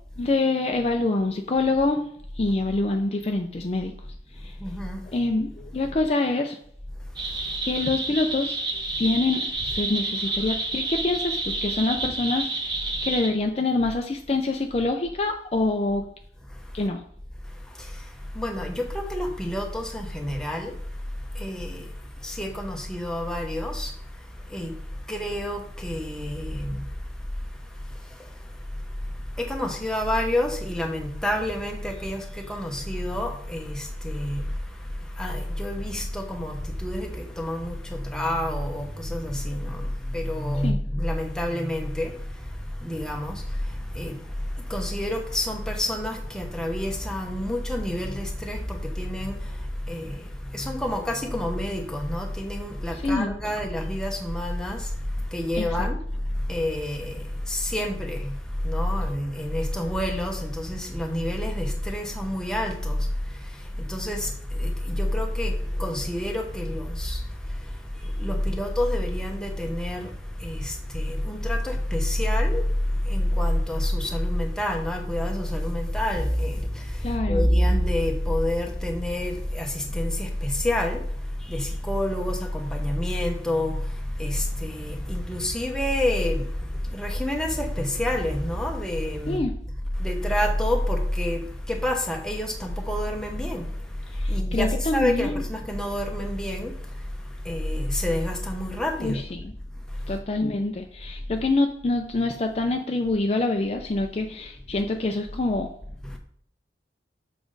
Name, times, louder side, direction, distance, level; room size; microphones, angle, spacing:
voice 1, 0.2-2.1 2.4-3.9 4.3-4.6 5.1-6.6 7.6-8.6 9.0-16.0 16.7-17.0 40.6-40.8 53.0-53.4 55.5-55.9 77.0-77.5 89.3-89.5 94.1-95.4 99.0-99.5 100.1-105.7, left 2 dB, 35° left, 0.4 m, -26 dB
voice 2, 4.6-5.0 16.5-16.8 17.4-89.4 90.0-99.3 99.9-100.2 106.0-106.2, left 1 dB, 5° left, 0.9 m, -28 dB
sound 1, 7.2-13.3, right 2 dB, 25° right, 0.9 m, -29 dB
7.1 x 5.0 x 3.9 m
head